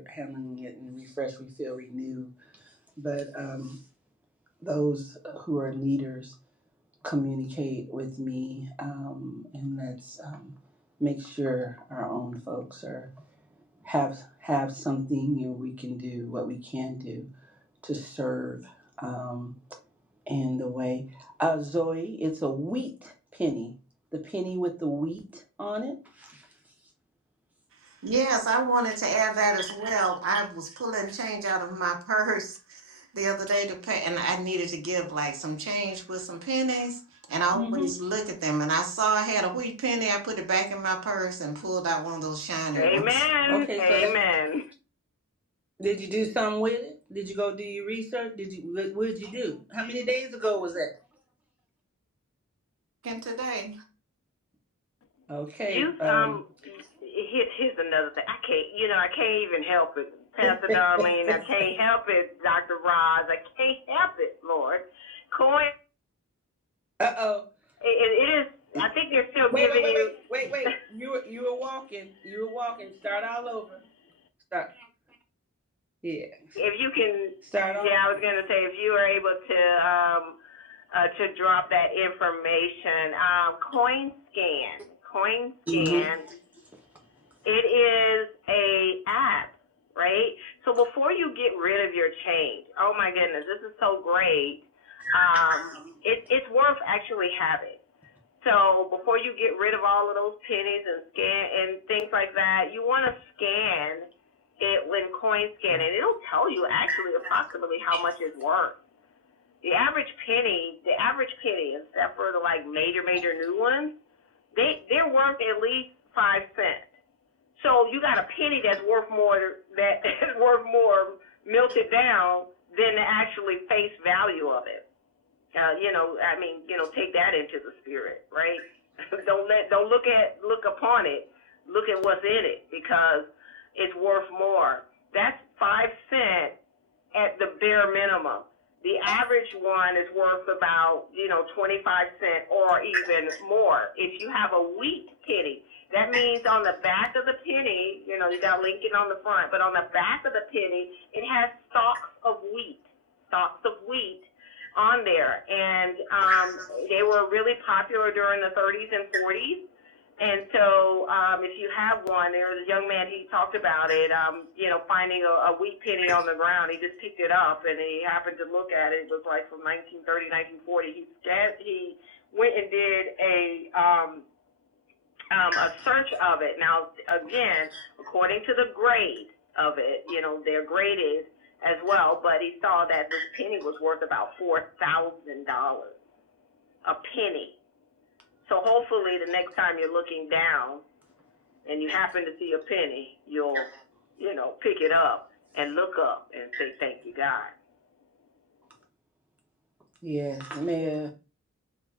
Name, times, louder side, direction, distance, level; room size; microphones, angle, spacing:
voice 1, 0.0-2.3 3.0-3.8 4.6-6.3 7.0-10.5 11.0-13.1 13.8-17.3 17.8-19.5 20.3-23.8 24.1-26.4 37.6-37.9 43.5-44.1 45.8-50.9 55.3-56.4 60.4-60.8 61.3-61.4 67.0-67.4 68.7-68.8 69.5-73.8 74.5-74.9 76.0-76.6 77.5-77.9 85.7-86.1 95.0-95.7 105.7-105.8 106.9-107.3 107.9-108.0 139.1-139.2 142.9-143.0 146.1-146.2 154.6-154.7 156.2-156.6 159.1-159.2 163.9-164.0 166.0-166.2 175.5-175.7 177.7-177.8 183.1-183.2 191.8-191.9 193.5-193.6 196.5-196.7 200.0-201.1, right 1 dB, 5° right, 0.4 m, -31 dB
voice 2, 28.0-37.0 37.3-43.0 53.0-53.8, right 3 dB, 60° right, 0.6 m, -28 dB
voice 3, 42.7-44.7 55.6-65.7 67.8-70.1 70.6-70.8 72.2-72.4 76.6-77.4 77.8-84.9 85.1-86.3 87.4-89.5 90.0-94.6 94.9-95.7 96.0-97.8 98.4-104.1 104.6-108.7 109.6-113.9 114.5-115.9 116.1-116.8 117.6-122.4 122.7-124.8 125.5-128.6 129.0-131.2 131.7-134.8 135.1-136.5 137.1-138.4 138.8-152.7 153.3-159.6 160.2-174.2 175.3-179.2 179.5-181.3 181.6-186.0 186.8-187.5 188.5-190.8 191.6-193.7 194.2-195.2 195.5-197.5, left 5 dB, 65° left, 0.3 m, -25 dB
2.2 x 2.1 x 3.4 m
head